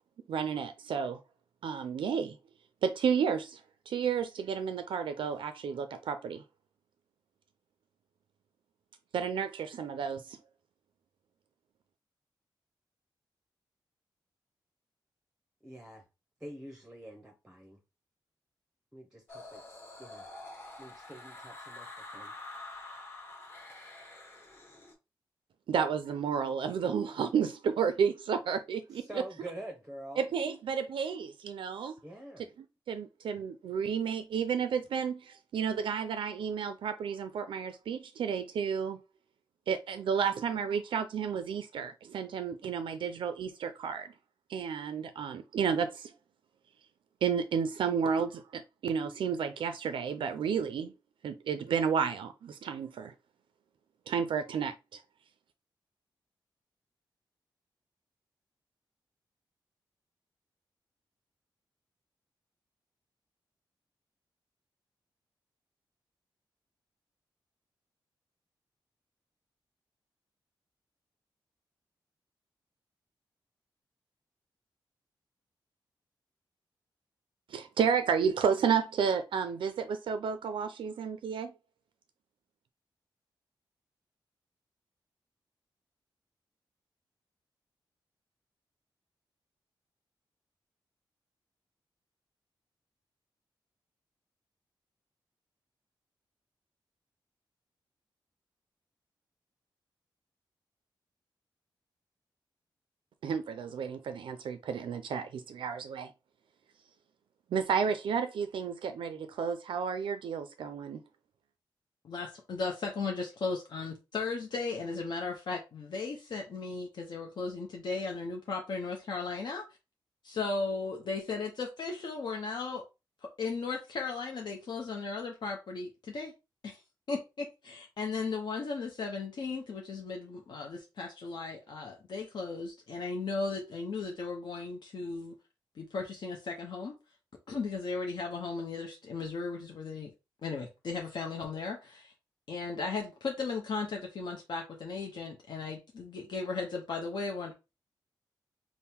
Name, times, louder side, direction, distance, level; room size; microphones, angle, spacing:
voice 1, 0.3-1.2 1.6-2.4 2.8-3.6 3.9-6.4 9.1-10.4 25.7-29.2 30.2-31.9 32.6-39.0 39.7-44.1 44.5-46.1 47.2-50.9 51.2-53.1 54.1-55.0 77.5-81.5 103.2-106.1 107.5-111.0, right 7 dB, 80° right, 0.4 m, -32 dB
voice 2, 15.6-16.0 16.4-17.8 18.9-20.2 20.8-22.3 29.1-30.2 32.0-32.5, right 1 dB, 10° right, 0.7 m, -46 dB
Vocal Strain - Processed, 19.3-24.9, left 2 dB, 30° left, 1.1 m, -47 dB
voice 3, 112.0-119.7 120.2-122.8 123.4-126.3 126.6-126.8 127.1-135.4 135.8-137.0 137.5-140.1 140.4-142.1 142.5-147.5, left 4 dB, 60° left, 0.7 m, -36 dB
3.5 x 2.0 x 4.3 m
wide cardioid pair, 125°, 9 cm